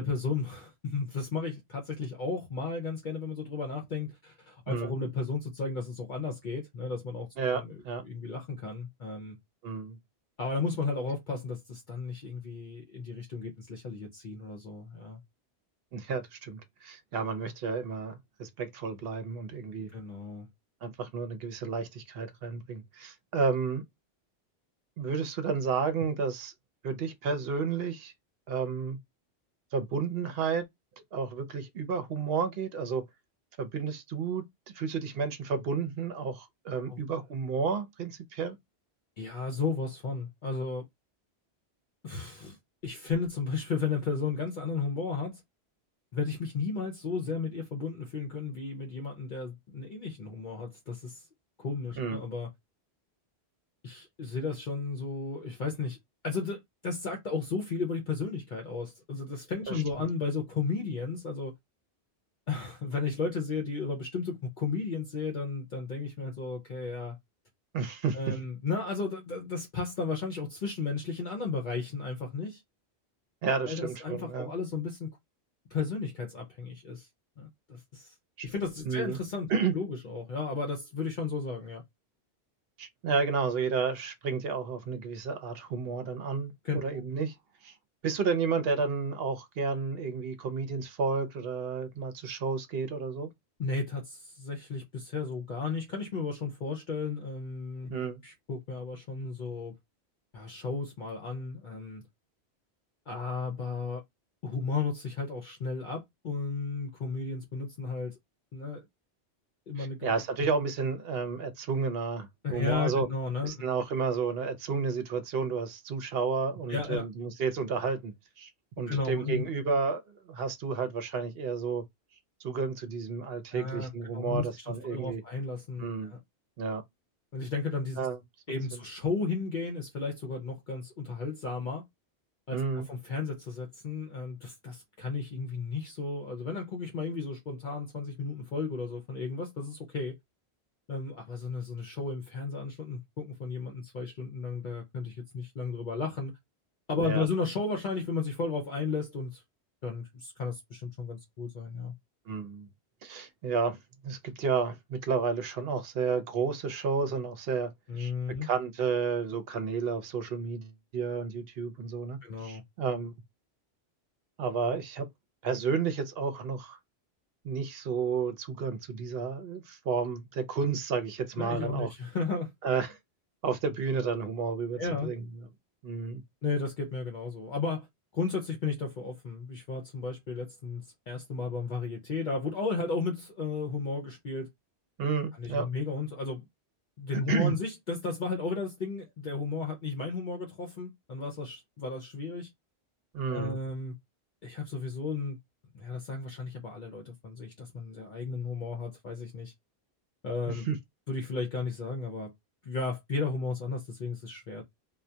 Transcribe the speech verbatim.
Person das mache ich tatsächlich auch mal ganz gerne, wenn man so drüber nachdenkt, einfach Mhm. um der Person zu zeigen, dass es auch anders geht, ne, dass man auch Ja, zusammen ja. irgendwie lachen kann. Ähm, Mhm. aber da muss man halt auch aufpassen, dass das dann nicht irgendwie in die Richtung geht, ins Lächerliche ziehen oder so, ja. Ja, das stimmt. Ja, man möchte ja immer respektvoll bleiben und irgendwie Genau. einfach nur 'ne gewisse Leichtigkeit reinbringen. Ähm würdest du dann sagen, dass für dich persönlich, ähm, Verbundenheit auch wirklich über Humor geht? Also, verbindest du fühlst du dich Menschen verbunden auch, ähm, Oh. über Humor prinzipiell? Ja, so was von. Also ich finde zum Beispiel, wenn 'ne Person ganz anderen Humor hat, werde ich mich niemals so sehr mit ihr verbunden fühlen können wie mit jemandem, der 'n ähnlichen Humor hat. Das ist komisch, ne, Mhm. aber ich sehe das schon so ich weiß nicht. Also, d das sagt auch so viel über die Persönlichkeit aus. Also, das fängt Das schon so stimmt. an bei so Comedians. Also, wenn ich Leute sehe, die über bestimmte Co Comedians sehe, dann dann denke ich mir halt so: „Okay, ja“ ähm, ne, also, d d das passt dann wahrscheinlich auch zwischenmenschlich in anderen Bereichen einfach nicht Ja, das weil stimmt das schon, einfach auch ja. alles so 'n bisschen k persönlichkeitsabhängig ist, ne? Das ist ich finde das sehr Mhm. interessant, psychologisch auch, ja, aber das würde ich schon so sagen, ja. Ja, genau, also jeder springt ja auch auf 'ne gewisse Art Humor dann an oder Genau. eben nicht. Bist du denn jemand, der dann auch gern irgendwie Comedians folgt oder mal zu Shows geht oder so? Ne, tatsächlich bisher so gar nicht. Kann ich mir aber schon vorstellen. Ähm, Mhm. ich gucke mir aber schon so, ja, Shows mal an, ähm, aber Humor nutzt sich halt auch schnell ab und Comedians benutzen halt, ne, immer 'ne Ja, ist gewisse natürlich auch 'n bisschen, ähm, erzwungener Humor. Ja, Also, genau, ne? ist dann auch immer so 'ne erzwungene Situation. Du hast Zuschauer Ja, und, ja. ähm, du musst die jetzt unterhalten. Und Genau, dem man gegenüber hast du halt wahrscheinlich eher so Zugang zu diesem Ja, alltäglichen genau, man Humor, muss sich dass dann man voll drauf irgendwie einlassen, mhm, ja. ja. Und ich denke dann, dieses Ja, das macht eben zur Sinn. Show hingehen ist vielleicht sogar noch ganz unterhaltsamer, als sich da Mhm. vorm Fernseher zu setzen. Ähm, das das kann ich irgendwie nicht so also, wenn, dann gucke ich mal irgendwie so spontan zwanzig Minuten Folge oder so von irgendwas, das ist okay. Ähm, aber so 'ne so 'ne Show im Fernseher anschauen gucken von jemandem zwei Stunden lang, da könnte ich jetzt nicht lang drüber lachen. Aber bei Ja. so 'ner Show wahrscheinlich, wenn man sich voll drauf einlässt und dann s kann das bestimmt schon ganz cool sein, ja. Mhm. Ja, es gibt ja mittlerweile schon auch sehr große Shows und auch sehr Mhm. bekannte so Kanäle auf Social Media und YouTube und so, ne? Genau. Ähm aber ich habe persönlich jetzt auch noch nicht so Zugang zu dieser Form der Kunst, sage ich jetzt Ne, mal, ich dann auch auch, nicht. äh, auf der Bühne dann Humor Ja. rüberzubringen, ja. Mhm. Ne, das geht mir genauso. Aber grundsätzlich bin ich dafür offen. Ich war zum Beispiel letztens erste Mal beim Varieté, da wurde au halt auch mit, äh, Humor gespielt. Mhm, Fand ich auch ja. mega und also, den Humor an sich, das das war halt auch wieder das Ding, der Humor hat nicht meinen Humor getroffen, dann war's das sch war das schwierig. Mhm. Ähm, ich habe sowieso 'n ja, das sagen wahrscheinlich aber alle Leute von sich, dass man 'n sehr eigenen Humor hat, weiß ich nicht. Ähm, würde ich vielleicht gar nicht sagen, aber ja, jeder Humor ist anders, deswegen ist es schwer.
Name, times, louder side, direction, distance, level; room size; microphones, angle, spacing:
voice 1, 0.0-7.8 8.0-9.4 10.4-15.2 19.9-20.5 36.9-37.0 39.2-40.8 42.0-42.6 42.8-45.4 46.1-51.2 51.6-52.5 53.8-56.0 56.2-61.5 62.5-67.2 68.1-72.6 73.6-75.1 75.7-77.1 77.4-78.1 78.4-81.8 86.6-86.9 93.6-97.9 98.2-99.7 100.3-102.0 103.1-104.0 104.4-108.1 108.5-108.8 109.7-110.1 112.4-113.6 116.7-117.0 118.9-119.5 123.5-126.2 127.3-128.0 128.5-131.9 132.5-140.1 140.9-146.3 146.9-149.4 149.8-151.9 157.9-158.5 162.2-162.6 171.4-172.5 174.8-175.1 176.4-177.9 178.1-184.5 185.4-186.4 187.0-192.5 193.3-193.9 194.4-195.4 195.7-199.5 200.2-200.7 201.1-202.3 202.6-204.6, left 4 dB, 55° left, 0.6 m, -34 dB
voice 2, 7.4-8.0 9.6-10.0 15.9-19.9 20.8-23.8 25.0-26.5 26.8-28.1 28.5-29.0 29.7-30.7 31.1-33.0 33.6-34.5 34.7-38.6 52.0-52.2 59.7-59.8 67.7-68.4 73.4-74.5 78.4-78.5 78.9-79.2 79.5-79.7 82.8-87.3 87.6-87.7 88.0-93.3 97.9-98.2 109.8-113.1 113.4-118.5 118.8-121.8 122.4-125.2 125.8-126.1 126.6-126.8 128.0-128.2 128.7-128.8 132.5-132.9 147.0-147.3 152.3-152.7 153.0-153.8 154.0-157.7 158.0-158.1 158.4-163.1 164.4-165.1 165.4-166.8 167.4-171.9 172.6-172.9 173.4-175.2 175.8-176.2 185.0-185.7 187.3-187.5 193.1-193.6 200.5-200.8, right 5 dB, 70° right, 0.8 m, -31 dB
2.2 x 2.1 x 2.6 m
omnidirectional pair, 1.1 m